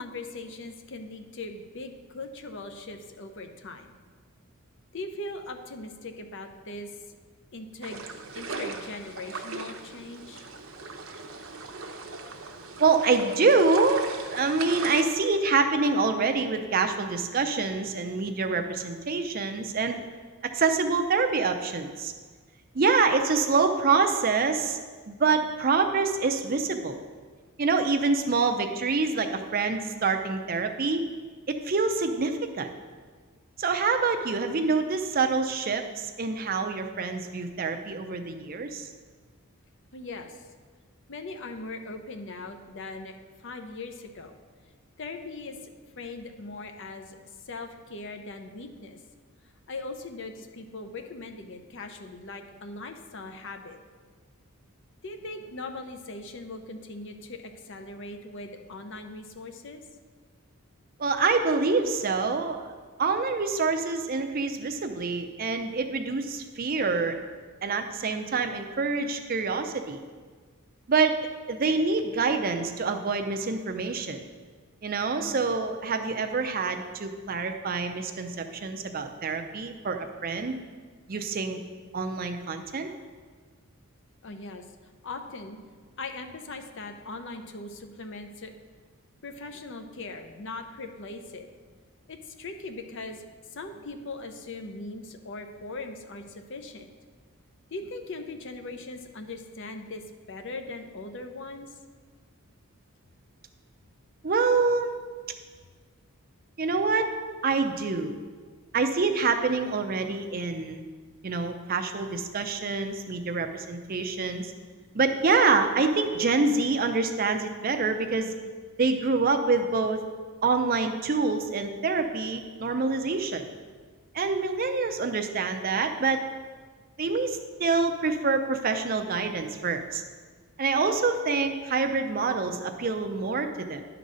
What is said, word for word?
conversations can lead to big cultural shifts over time. Do you feel optimistic about this inter intergenerational change? Well, I do. I mean, I see it happening already with casual discussions and media representations and accessible therapy options. Yeah, it's a slow process, but progress is visible. You know, even small victories like a friend starting therapy, it feels significant. So, how about you? Have you noticed subtle shifts in how your friends view therapy over the years? Oh, yes, many are more open now than five years ago. Therapy is framed more as self care than weakness. I also notice people recommending it casually, like a lifestyle habit. Do you think normalization will continue to accelerate with online resources? Well, I believe so. Online resources increase visibly and it reduces fear and at the same time encourage curiosity. But they need guidance to avoid misinformation. You know, so have you ever had to clarify misconceptions about therapy for a friend using online content? Oh, yes. Often, I emphasize that online tools supplement professional care, not replace it. It's tricky because some people assume memes or forums are sufficient. Do you think younger generations understand this better than older ones? Well, you know what? I do. I see it happening already in, you know, casual discussions, media representations. But yeah, I think Gen Z understands it better because they grew up with both online tools and therapy normalization. And millennials understand that, but they may still prefer professional guidance first. And I also think hybrid models appeal more to them.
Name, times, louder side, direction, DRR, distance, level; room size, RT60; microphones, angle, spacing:
voice 1, 0.0-3.9 4.9-6.9 7.5-8.1 8.3-10.5 39.9-40.5 41.1-44.4 45.0-45.6 45.9-49.0 49.7-53.8 55.0-59.8 84.2-84.6 85.0-85.6 86.0-88.5 89.2-91.5 92.1-96.9 97.7-101.8, left 2 dB, 55° left, 6 dB, 0.7 m, -40 dB
sound 1, 7.8-15.0, right 3 dB, 65° right, 0.8 m, -38 dB
voice 2, 12.8-14.0 14.3-20.0 20.5-22.1 22.7-27.0 27.6-31.0 31.5-32.7 33.6-38.9 61.0-62.7 63.0-67.2 67.6-70.0 70.9-71.2 71.5-74.2 74.8-80.6 81.1-81.6 81.9-82.9 104.2-104.9 106.6-107.1 107.4-108.2 108.7-110.8 111.2-114.5 114.9-118.3 118.8-120.0 120.4-123.5 124.1-126.2 127.0-130.0 130.6-133.8, right 4 dB, 40° right, 6 dB, 0.5 m, -26 dB
10.5 x 4.0 x 6.3 m, 1.5 s
head